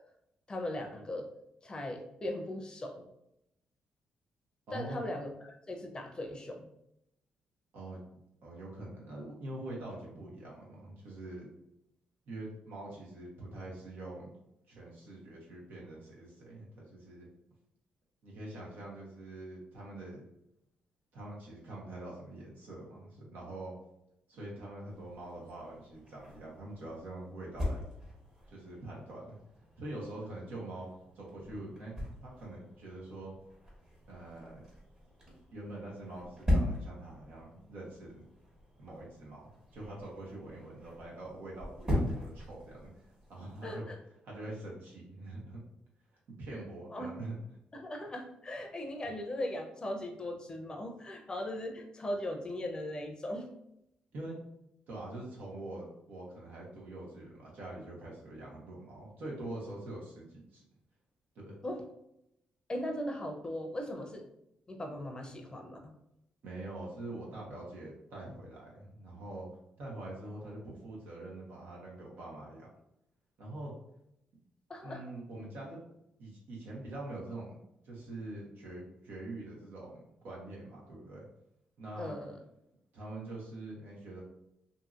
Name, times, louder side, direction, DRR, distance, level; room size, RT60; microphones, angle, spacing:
voice 1, 0.5-1.3 1.6-3.0 4.7-6.7 43.6-44.0 46.9-47.1 47.7-53.5 61.6-61.8 62.7-64.2 64.7-65.9 74.7-75.0 82.0-82.4, left 1 dB, 25° left, 3 dB, 0.6 m, -38 dB
voice 2, 4.7-5.0 7.7-8.0 8.4-11.5 12.3-14.3 14.7-17.3 18.2-20.2 21.1-23.7 24.3-27.8 28.5-29.4 29.8-30.9 31.1-31.9 32.2-33.3 34.1-34.6 35.5-38.2 38.8-39.4 39.7-43.9 44.2-45.6 46.4-47.4 49.0-49.1 54.1-54.4 54.9-60.6 61.3-61.5 66.4-69.5 69.8-72.7 73.4-73.7 74.8-75.9 76.2-77.6 77.8-81.2 81.8-82.1 82.9-84.2, right 2 dB, 75° right, -3 dB, 1.1 m, -44 dB
sound 1, 24.9-43.8, left 1 dB, 25° right, 1.2 m, -40 dB
2.7 x 2.6 x 2.5 m, 0.81 s
cardioid pair, 95°, 3 cm